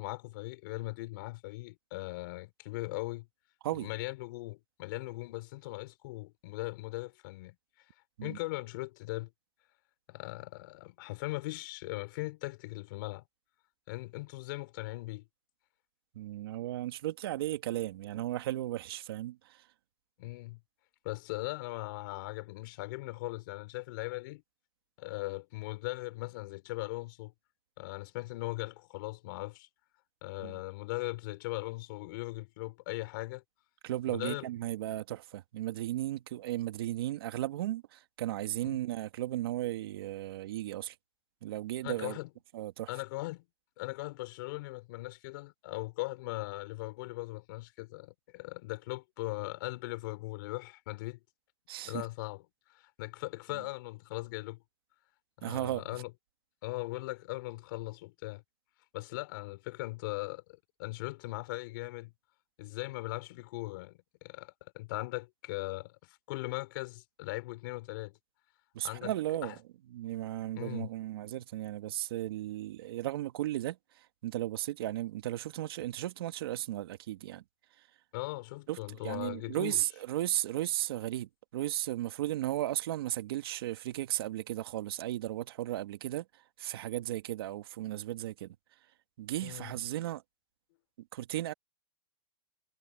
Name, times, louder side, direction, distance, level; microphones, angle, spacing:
voice 1, 0.0-3.3 3.8-7.6 8.2-9.3 10.1-13.2 13.9-15.3 20.2-20.6 21.0-24.4 25.0-27.3 27.8-29.7 30.2-33.4 34.1-34.5 38.6-38.8 41.8-42.3 42.9-43.4 43.8-51.2 51.8-52.4 52.7-54.6 55.4-56.1 56.6-58.4 58.9-60.4 60.8-62.1 62.6-68.2 68.8-69.1 69.4-69.5 70.6-70.9 78.1-79.8 89.4-89.7, left 21 dB, 50° left, 3.9 m, -39 dB
voice 2, 16.1-19.7 30.4-30.6 33.8-41.0 41.4-42.2 42.5-42.9 51.7-52.1 53.5-53.6 55.4-56.0 68.7-69.6 69.9-77.4 77.8-77.9 78.7-88.6 89.2-90.2 91.1-91.5, right 14 dB, 65° right, 2.0 m, -35 dB
hypercardioid pair, 140°, 13 cm